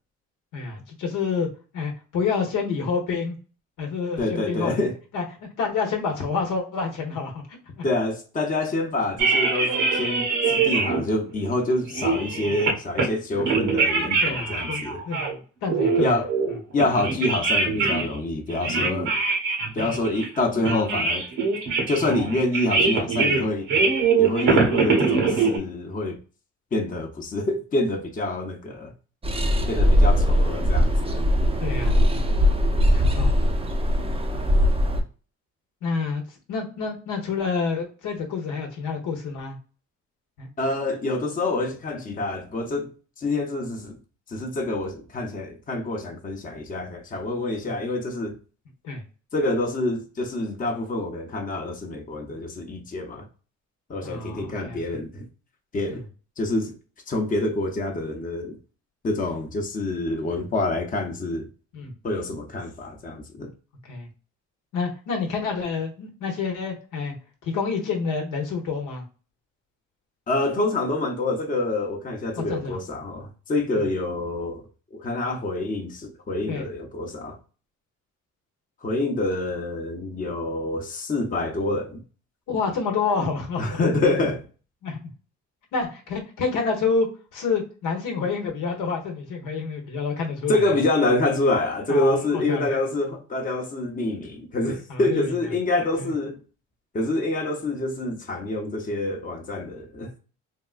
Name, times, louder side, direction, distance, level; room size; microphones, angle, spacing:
voice 1, 0.5-3.4 3.8-4.8 5.1-5.2 5.6-7.4 7.8-7.9 14.2-16.2 31.6-32.3 32.9-33.3 35.8-36.2 36.5-39.6 40.4-40.5 47.6-47.8 48.8-49.0 54.0-55.0 55.9-56.0 61.7-61.9 63.8-64.1 64.7-67.2 67.4-69.0 72.4-72.8 73.7-73.8 76.5-76.7 82.5-83.8 84.8-85.0 85.7-90.6 91.9-92.8 94.9-95.3 96.0-96.1, left 5 dB, 85° left, 0.9 m, -28 dB
voice 2, 4.2-5.0 7.8-15.0 16.0-16.3 16.7-19.2 19.8-21.3 21.9-23.7 24.2-26.2 26.7-28.9 29.7-31.3 40.6-42.9 43.2-44.0 44.3-48.4 49.3-53.3 53.9-55.3 55.7-56.0 56.4-56.7 57.1-58.6 59.0-61.5 62.0-63.5 70.3-77.4 78.8-82.0 83.6-84.4 90.5-96.4 96.9-100.1, left 2 dB, 25° left, 0.6 m, -26 dB
sound 1, 9.2-11.0 11.4-11.5 11.9-13.1 13.3-15.3 15.7-18.1 18.5-25.6, right 4 dB, 80° right, 1.1 m, -23 dB
sound 2, 29.2-35.0, equal, 20° right, 0.5 m, -20 dB
3.4 x 2.3 x 2.4 m
cardioid pair, 90°, 30 cm